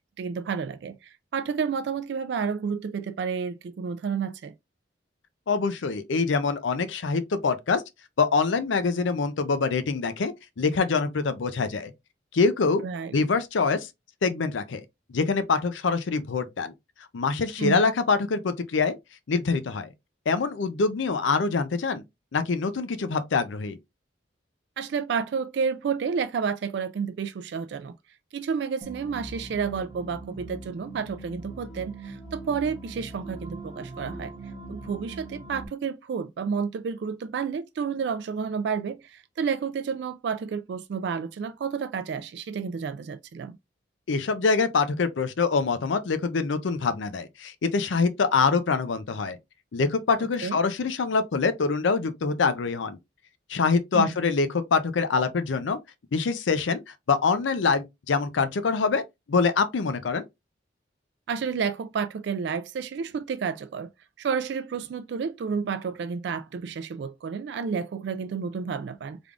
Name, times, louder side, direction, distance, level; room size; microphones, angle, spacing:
voice 1, 0.2-4.5 12.8-13.2 17.6-17.9 24.8-27.9 28.3-34.3 34.7-43.6 50.2-50.6 53.9-54.1 61.3-63.9 64.2-69.2, right 6 dB, 65° right, 0.3 m, -30 dB
voice 2, 5.5-7.8 8.2-11.9 12.3-12.8 13.1-13.9 14.2-14.8 15.1-16.7 17.1-19.0 19.3-19.9 20.3-22.0 22.3-23.8 44.1-49.4 49.7-53.0 53.5-55.8 56.1-59.0 59.3-60.2, left 4 dB, 80° left, 0.5 m, -25 dB
sound 1, 28.8-35.7, right 2 dB, 25° right, 0.7 m, -41 dB
3.6 x 3.4 x 2.3 m
head